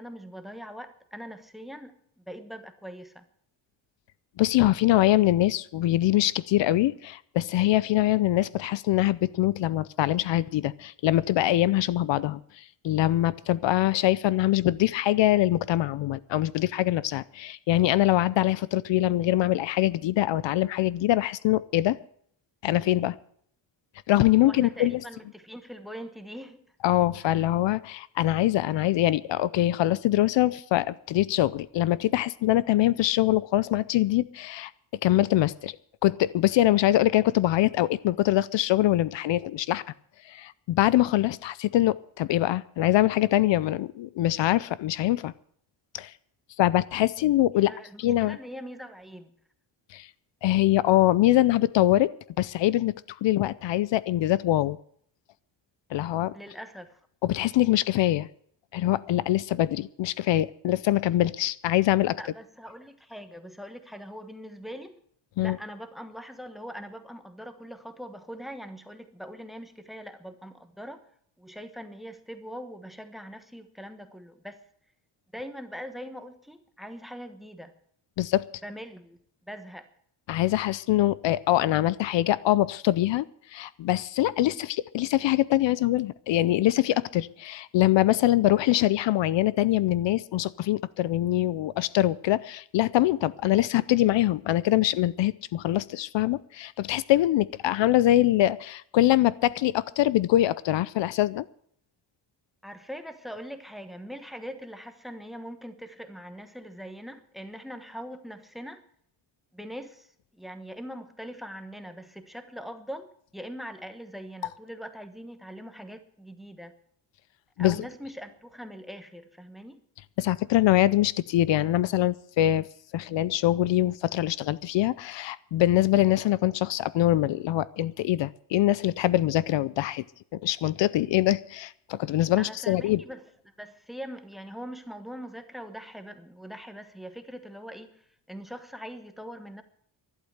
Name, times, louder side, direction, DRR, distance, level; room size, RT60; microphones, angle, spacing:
voice 1, 0.0-3.2 24.4-26.7 27.2-27.5 47.5-49.3 56.3-57.0 62.2-65.0 65.4-71.0 71.4-74.6 75.3-77.7 78.6-79.2 79.5-79.9 102.6-108.8 109.5-116.7 117.6-119.8 132.4-133.3 133.6-139.6, equal, ahead, 9 dB, 1.1 m, -42 dB
voice 2, 4.4-22.0 22.6-23.2 24.1-24.9 26.8-34.7 35.0-35.8 36.0-39.8 40.3-45.3 45.9-46.1 46.6-47.7 48.0-48.4 49.9-50.1 50.4-52.1 52.4-54.8 55.9-56.3 57.2-58.3 58.7-62.2 65.4-65.6 78.2-78.4 80.3-83.3 83.5-101.4 117.6-117.8 120.2-122.7 122.9-130.0 130.3-133.0, left 14 dB, 70° left, 19 dB, 0.6 m, -23 dB
12.0 x 11.5 x 7.9 m, 0.64 s
wide cardioid pair, 175°, 45 cm